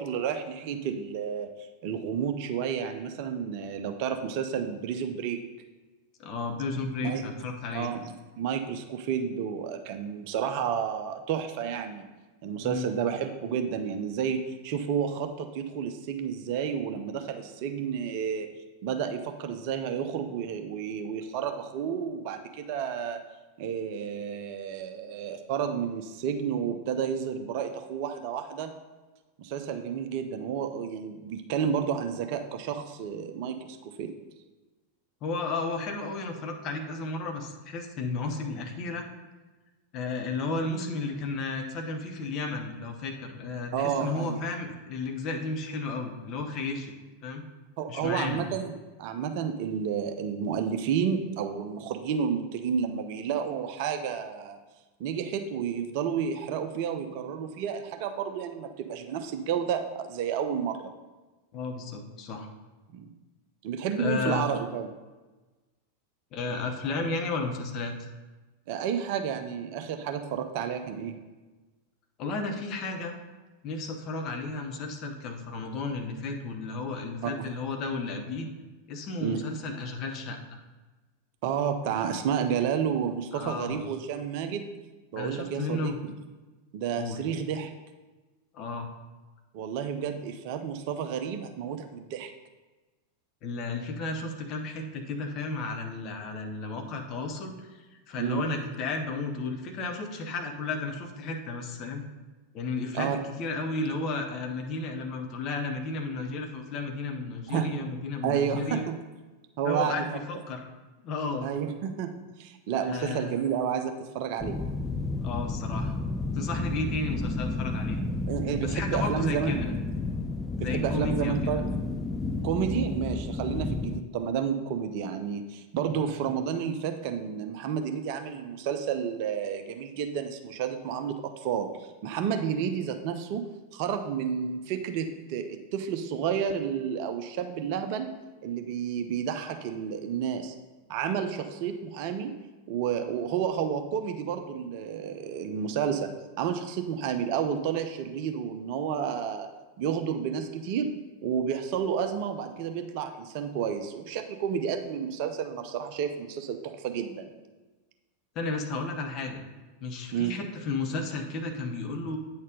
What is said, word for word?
اللي رايح ناحية ال- الغموض شوية، يعني مثلا لو تعرف مسلسل بريزون بريك. اه، بيرسون بريك انا ماي اتفرجت عليه. اه مايكل سكوفيلد، وكان بصراحة تحفة يعني. المسلسل ده بحبه جدا، يعني ازاي شوف هو خطط يدخل السجن ازاي، ولما دخل السجن آه، بدأ يفكر ازاي هيخرج وي- وي- ويخرج اخوه، وبعد كده آه، خرج من السجن وابتدى يظهر براءة اخوه واحدة واحدة. مسلسل جميل جدا، وهو يعني بيتكلم برضو عن الذكاء كشخص، آه، مايكل سكوفيلد. هو هو حلو قوي، انا اتفرجت عليه كذا مره، بس تحس المواسم الاخيره، آه اللي هو الموسم اللي كان آه، اتسجن فيه في اليمن لو فاكر، آه تحس ان اه هو ايوه. فاهم الاجزاء دي مش حلوه قوي، اللي هو خيشت، فاهم؟ هو مش هو معانا. عامة عامة ال- المؤلفين أو المخرجين والمنتجين لما بيلاقوا حاجة نجحت ويفضلوا يحرقوا فيها ويكرروا فيها الحاجة، برضو يعني ما بتبقاش بنفس الجودة زي أول مرة. اه بالظبط صح. بتحب مين في آه العربي طيب؟ آه افلام يعني ولا مسلسلات؟ أي حاجة، يعني آخر حاجة اتفرجت عليها كان إيه؟ والله انا في حاجه نفسي اتفرج عليها، مسلسل كان في رمضان اللي فات واللي هو اللي فات ده، اه. اللي هو ده واللي قبليه، اسمه مم. مسلسل اشغال شقه. اه، بتاع أسماء جلال ومصطفى اه، غريب وهشام ماجد. انا بقول لك يا شفت منه. صديقي، ده قول. صريخ ضحك. اه، والله بجد إفيهات مصطفى غريب هتموتك من الضحك. ال- الفكرة أنا شفت كام حتة كده، فاهم، على ال... على مواقع التواصل، فاللي هو مم. أنا كنت قاعد بموت، والفكرة أنا ما شفتش الحلقة كلها، ده أنا شفت حتة بس، فاهم؟ يعني من الإفيهات اه. الكتيرة قوي، اللي هو آه، مدينة، لما بتقول لها أنا مدينة من نيجيريا، فقلت لها مدينة من نيجيريا، مدينة من ايوه. نيجيريا. هو هو قاعد قاعد يفكر. بيفكر. اه. ايوه. لا، مسلسل اه. جميل قوي، عايزك تتفرج عليه. آه، الصراحة تنصحني بإيه تاني مسلسلات أتفرج عليها؟ إيه، بس بتحب حاجة برضه افلام زي زمان؟ كده، زي بتحب افلام كوميدي أو زمان كده. طيب؟ كوميدي ماشي، خلينا في الجديد. طب ما دام كوميدي يعني، برضو في رمضان اللي فات كان محمد هنيدي عامل مسلسل آه، جميل جدا اسمه شهادة معاملة أطفال. محمد هنيدي ذات نفسه خرج من فكرة الطفل الصغير ال- أو الشاب اللهبل اللي بي بيضحك ال- الناس. عمل شخصية محامي، و- وهو هو كوميدي برضو ال- المسلسل. عمل شخصية محامي الأول طالع شرير، وإن هو بيغدر بناس كتير وبيحصل له أزمة، وبعد كده بيطلع إنسان كويس، وبشكل كوميدي قدم المسلسل. أنا بصراحة شايف المسلسل تحفة جدا. استنى بس هقول لك على حاجة، مش في مم. حتة في المسلسل كده كان بيقول له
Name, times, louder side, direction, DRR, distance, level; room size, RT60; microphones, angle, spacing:
voice 1, 0.0-1.5 1.8-5.4 7.0-7.2 7.7-12.1 12.4-18.5 18.8-23.2 23.6-28.7 29.4-34.1 43.7-44.4 47.8-48.7 49.0-54.6 55.0-60.9 62.9-63.1 63.6-64.9 68.7-71.2 77.2-77.5 79.2-79.4 81.4-84.7 85.1-86.1 86.7-87.7 89.5-92.3 98.2-98.4 102.9-103.2 107.5-107.7 108.2-109.0 109.6-110.0 111.4-112.1 112.4-114.6 118.3-119.6 120.6-121.8 122.4-138.1 138.4-140.5 140.9-142.4 142.7-149.5 149.8-150.9 151.2-157.3 160.1-160.3, right 7 dB, 45° right, 7 dB, 0.6 m, -31 dB
voice 2, 6.2-7.9 12.6-12.9 35.2-39.1 39.9-46.9 47.2-47.4 47.9-48.5 61.5-62.5 64.0-64.5 66.3-68.1 72.2-73.2 73.6-78.5 78.9-80.6 83.3-83.8 85.2-86.0 87.0-87.2 88.5-88.9 93.4-102.0 102.5-108.9 109.6-110.6 111.0-111.5 112.8-113.3 115.2-116.0 116.3-118.0 118.6-119.7 120.6-121.6 123.5-123.7 125.9-126.0 158.3-159.4 159.8-162.2, left 3 dB, 35° left, 3 dB, 1.0 m, -33 dB
sound 1, 114.4-124.0, left 2 dB, 15° left, 0.4 m, -31 dB
8.6 x 4.3 x 5.1 m, 1.2 s
figure-of-eight pair, 90°, 0 cm